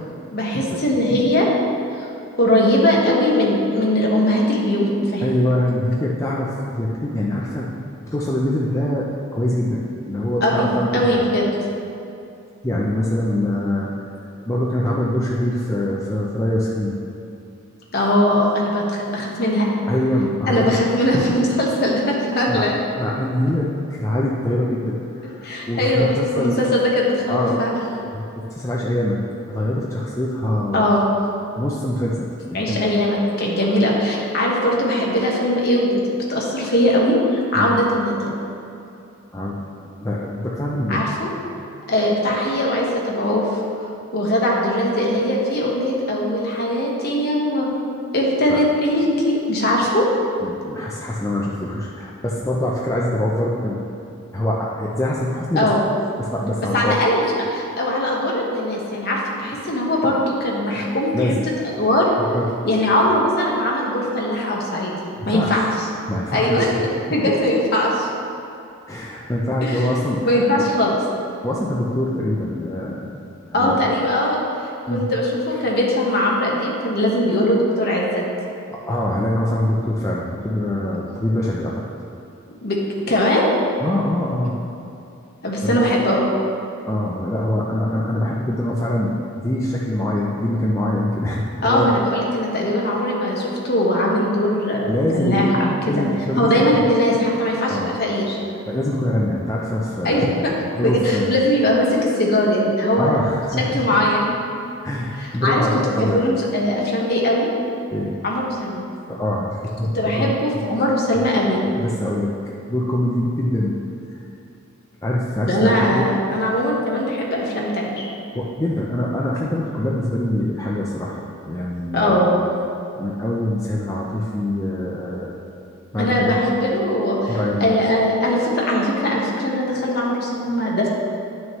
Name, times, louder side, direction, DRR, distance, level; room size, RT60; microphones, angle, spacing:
voice 1, 0.3-1.5 2.0-2.1 2.4-5.3 10.4-11.5 17.9-19.7 20.5-22.8 25.4-27.7 30.7-31.0 32.5-38.3 40.9-41.3 41.9-43.6 44.1-47.7 48.1-50.0 55.5-55.8 56.7-61.1 61.8-62.1 62.6-64.9 65.3-65.9 66.3-66.7 67.1-68.1 69.6-69.9 70.2-70.9 73.5-74.4 74.9-78.2 82.6-82.8 83.1-83.4 85.4-86.3 91.6-94.9 95.1-96.0 96.4-98.4 100.0-100.5 100.8-103.2 103.6-104.3 105.4-107.5 108.2-108.8 109.9-111.6 115.5-118.0 121.9-122.3 126.0-130.9, left 1 dB, 50° left, -2 dB, 1.3 m, -20 dB
voice 2, 5.2-7.7 8.0-11.3 12.6-13.9 14.4-16.9 19.9-20.8 22.5-22.7 23.0-26.6 27.3-27.6 28.1-29.2 29.5-30.9 31.6-32.9 37.5-37.7 39.3-41.0 48.5-48.6 50.4-53.8 54.3-55.7 56.2-57.0 61.1-61.5 62.3-62.5 65.2-65.7 66.1-66.7 68.9-70.7 71.4-73.1 73.5-73.8 74.9-75.0 78.7-81.8 83.8-84.6 85.6-85.8 86.8-91.9 94.9-96.9 97.7-97.9 98.7-100.2 100.7-101.3 103.0-103.9 104.8-106.2 107.9-108.1 109.1-110.3 111.1-111.2 111.8-113.8 115.0-116.0 118.3-122.2 122.9-125.3 125.9-126.3 127.3-127.7, left 1 dB, 15° left, -4 dB, 0.5 m, -24 dB
10.5 x 6.3 x 3.1 m, 2.6 s
head